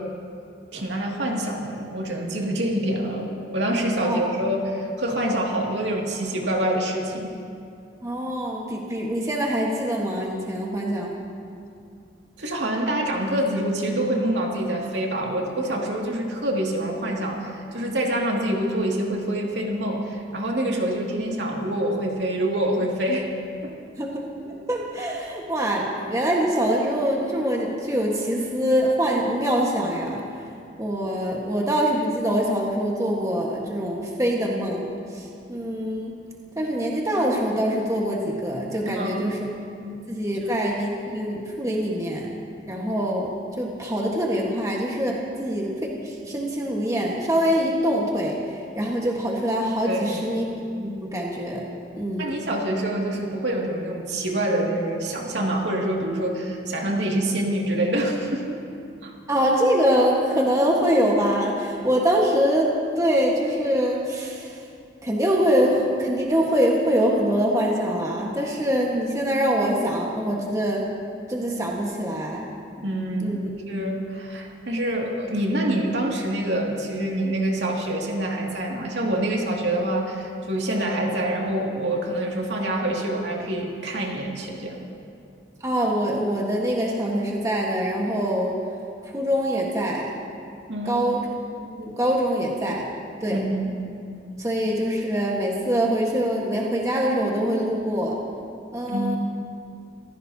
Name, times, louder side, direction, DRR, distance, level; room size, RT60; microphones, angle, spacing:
voice 1, 0.7-7.3 12.4-23.3 23.6-23.7 38.9-39.4 39.8-40.0 49.9-50.4 52.2-58.6 59.0-59.1 72.8-73.4 73.7-84.8 90.7-91.1 93.3-93.7 98.9-99.2, right 1 dB, 75° right, -1 dB, 2.4 m, -26 dB
voice 2, 8.0-11.1 24.0-30.2 30.8-36.1 36.6-39.4 40.1-42.3 42.7-50.5 50.8-51.6 51.9-52.3 59.3-64.6 65.0-70.9 71.3-72.4 73.2-73.4 85.6-88.6 89.1-90.1 90.8-91.2 91.7-92.9 93.2-93.4 94.4-98.2 98.7-99.2, equal, 15° right, -2 dB, 1.4 m, -24 dB
26.0 x 15.5 x 2.8 m, 2.5 s
head